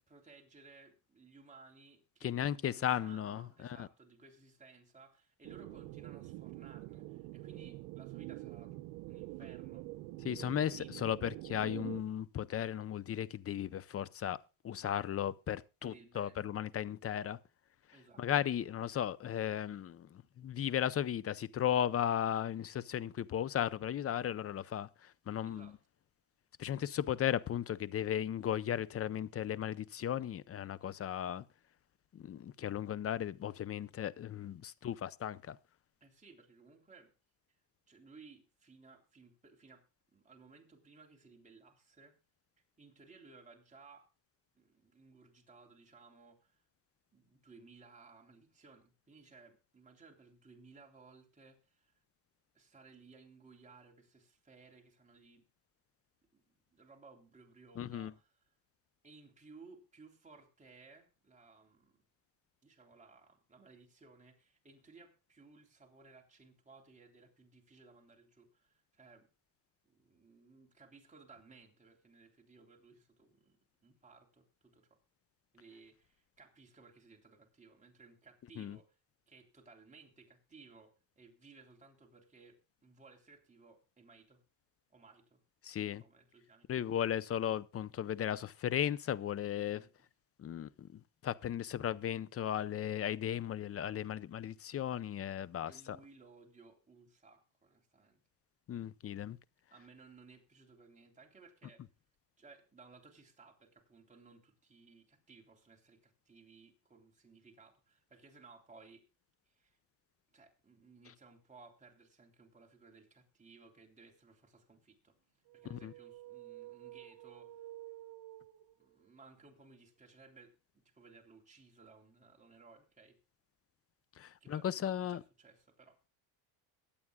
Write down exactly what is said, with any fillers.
proteggere gli umani che, che neanche sanno, esatto, eh. di questa esistenza, e loro continuano a sfornarne, e quindi la sua vita sarà un inferno. Sì, secondo me solo perché hai un potere non vuol dire che devi per forza usarlo per tutto, sì, per l'umanità intera. Esatto. Magari, non lo so, ehm, vive la sua vita, si trova in situazioni in cui può usarlo per aiutare, allora lo fa, ma non... Esatto. Specialmente il suo potere, appunto, che deve ingoiare letteralmente le maledizioni, è una cosa che a lungo andare ovviamente stufa, stanca. Eh sì, perché comunque cioè lui fino, a, fin, fino a, al momento prima che si ribellasse, in teoria lui aveva già ingurgitato, diciamo, duemila maledizioni. Quindi cioè, immagina per duemila volte stare lì a ingoiare queste sfere che sanno di roba obbrobriosa. Mm-hmm. E in più, più forte è la, diciamo, la, la maledizione, e in teoria più il sapore era accentuato ed era più difficile da mandare giù. Cioè, capisco totalmente, perché nell'effettivo per lui è stato un, un parto, tutto ciò. Quindi capisco perché sei diventato cattivo, mentre un cattivo mm-hmm. che è totalmente cattivo e vive soltanto perché vuole essere cattivo è Mahito. O Mahito. Sì, lui vuole solo appunto vedere la sofferenza, vuole mh, far prendere sopravvento alle, ai demoni, alle maledizioni e basta. E lui lo odio un sacco, onestamente. Mm, idem. A me non, non è piaciuto per niente, anche perché cioè, da un lato ci sta, perché appunto non tutti i cattivi possono essere cattivi con un significato, perché sennò poi cioè, inizia un po' a perdersi anche un po' la figura del cattivo che deve essere per forza sconfitto. Perché ad esempio un, un Geto, ma anche un po' mi dispiacerebbe tipo vederlo ucciso da un, da un eroe, ok? Che una cosa... è successo, però.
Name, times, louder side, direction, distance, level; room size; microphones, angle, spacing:
voice 1, 0.0-8.8 9.1-9.9 10.4-11.0 15.8-16.5 17.9-18.2 25.4-25.7 36.0-37.1 37.9-39.8 40.1-42.2 42.8-44.1 44.5-46.6 47.1-51.9 52.5-55.4 56.3-58.4 59.0-62.0 62.6-69.3 69.8-75.0 75.5-78.9 79.3-84.4 84.9-85.4 85.8-86.7 89.5-90.1 95.6-98.2 99.7-101.8 102.4-109.0 109.5-109.8 110.3-115.2 115.5-117.6 118.8-120.6 120.9-123.2 124.4-126.0, right 4 dB, 15° right, 3.4 m, -60 dB
voice 2, 2.2-3.9 10.2-14.4 14.6-17.4 18.2-25.7 26.6-31.4 32.1-35.6 57.8-58.1 78.6-78.8 85.6-86.0 86.7-89.8 90.4-96.0 98.7-99.4 115.7-115.9 124.2-125.2, left 10 dB, 30° left, 0.7 m, -36 dB
sound 1, 5.4-12.0, right 19 dB, 85° right, 0.9 m, -46 dB
sound 2, 115.5-119.1, right 15 dB, 50° right, 1.0 m, -51 dB
22.5 x 8.7 x 2.3 m
cardioid pair, 115°, 46 cm